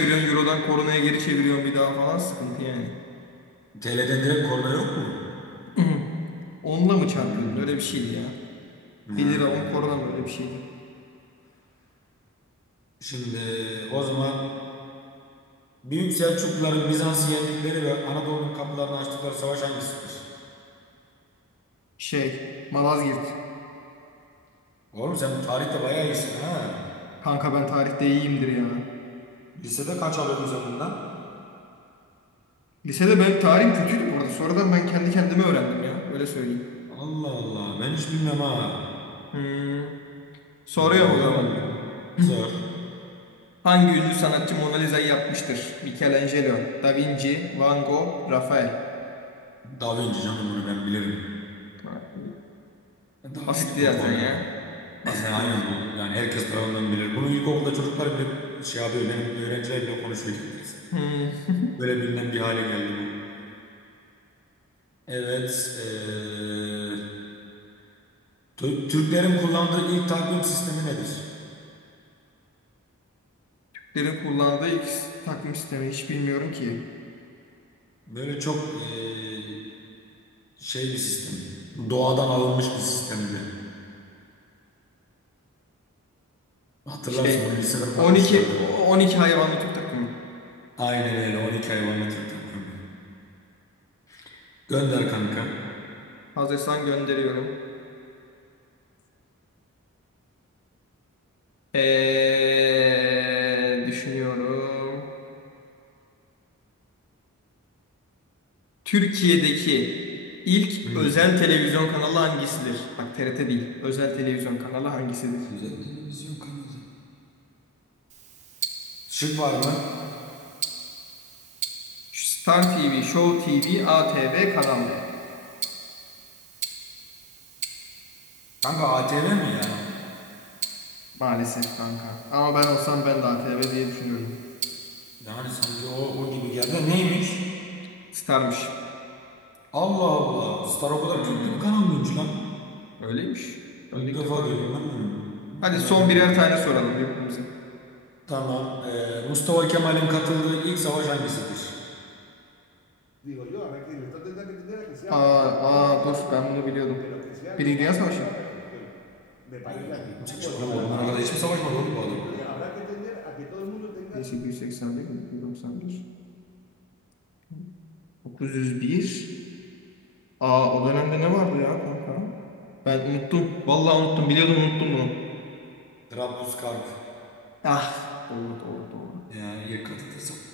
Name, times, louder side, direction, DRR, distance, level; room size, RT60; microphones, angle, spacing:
voice 1, 0.0-2.9 5.8-6.1 6.6-8.3 9.2-10.6 22.0-22.4 22.7-23.3 27.2-28.9 32.8-36.6 39.3-40.0 40.7-41.5 42.2-42.4 43.6-48.7 51.8-52.3 53.5-54.5 55.0-55.5 60.9-61.8 73.9-76.8 87.1-87.4 88.0-90.1 96.4-97.5 101.7-105.1 108.9-109.9 110.5-115.4 122.1-125.0 131.2-134.4 138.3-138.7 141.1-141.6 143.0-143.6 143.9-144.7 145.6-147.5 155.1-157.0 157.6-158.3 164.1-166.0 167.5-167.7 168.4-169.3 170.4-172.3 172.9-175.1 177.6-178.0 178.3-179.2, left 5 dB, 85° left, 6 dB, 0.5 m, -23 dB
voice 2, 3.7-5.2 7.2-8.0 9.1-10.2 13.0-14.4 15.8-20.2 24.9-26.8 29.6-31.0 36.9-38.8 40.8-41.9 42.3-42.5 49.6-51.2 53.2-54.2 55.0-60.7 61.8-63.1 65.1-67.1 68.6-71.2 78.1-79.6 80.6-81.5 81.7-83.5 86.9-88.6 90.8-92.8 94.1-94.4 94.7-95.6 110.8-111.1 115.5-116.8 119.1-119.8 128.6-129.8 135.2-137.4 139.7-142.4 143.9-145.2 145.5-146.3 148.3-151.7 159.6-162.2 176.1-176.9 179.3-180.4, left 1 dB, 15° left, -1 dB, 0.9 m, -27 dB
Tick-tock, 118.1-137.2, right 6 dB, 30° right, 0.5 m, -37 dB
Conversation, 153.2-159.0 159.5-164.4, left 3 dB, 35° left, 0.4 m, -36 dB
11.0 x 6.0 x 6.1 m, 2.6 s
head